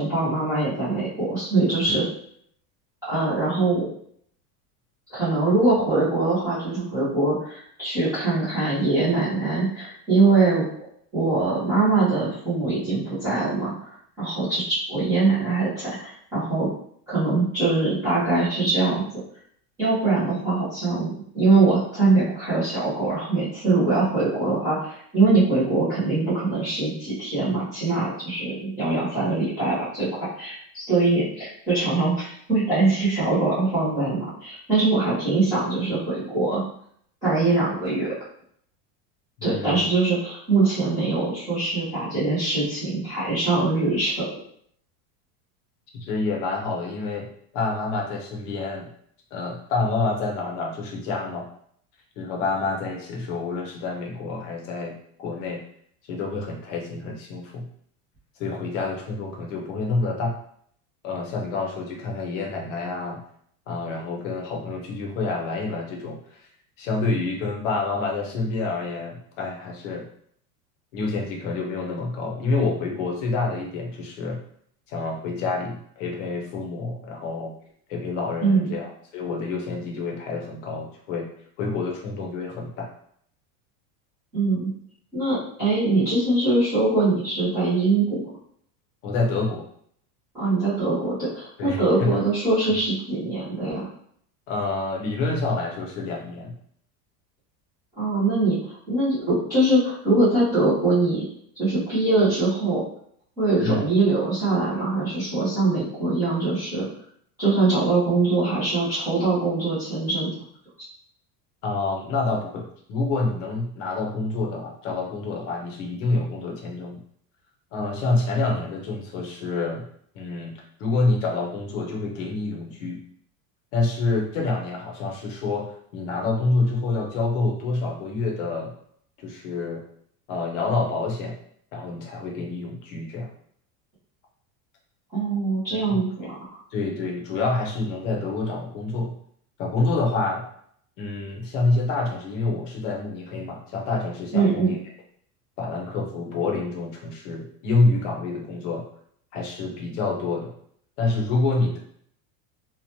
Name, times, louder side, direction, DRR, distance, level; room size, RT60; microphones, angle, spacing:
voice 1, 0.0-2.0 3.1-3.9 5.1-10.6 11.1-16.7 17.1-19.0 19.8-36.6 37.2-38.1 39.4-44.3 78.4-78.7 84.3-84.7 85.1-88.2 90.3-93.9 98.0-101.2 101.6-102.8 103.4-106.9 107.4-110.3 135.1-136.6 144.3-144.7, right 3 dB, 10° right, -17 dB, 0.3 m, -22 dB
voice 2, 39.4-39.8 45.9-47.3 47.5-48.9 49.3-51.5 52.2-55.6 56.0-57.7 58.4-60.4 61.0-63.2 63.7-66.5 66.8-70.1 70.9-74.4 74.9-77.5 77.9-81.3 81.6-82.9 89.0-89.6 91.6-92.2 94.5-96.5 103.6-103.9 111.6-117.0 117.7-119.9 120.1-123.0 123.7-128.7 129.2-129.8 130.3-131.4 131.7-133.3 135.7-136.0 136.7-139.1 139.6-140.4 141.0-144.8 145.6-148.8 149.3-150.5 151.0-151.8, left 3 dB, 50° left, 0 dB, 0.7 m, -27 dB
3.0 x 2.0 x 2.7 m, 0.64 s
supercardioid pair, 175°, 47 cm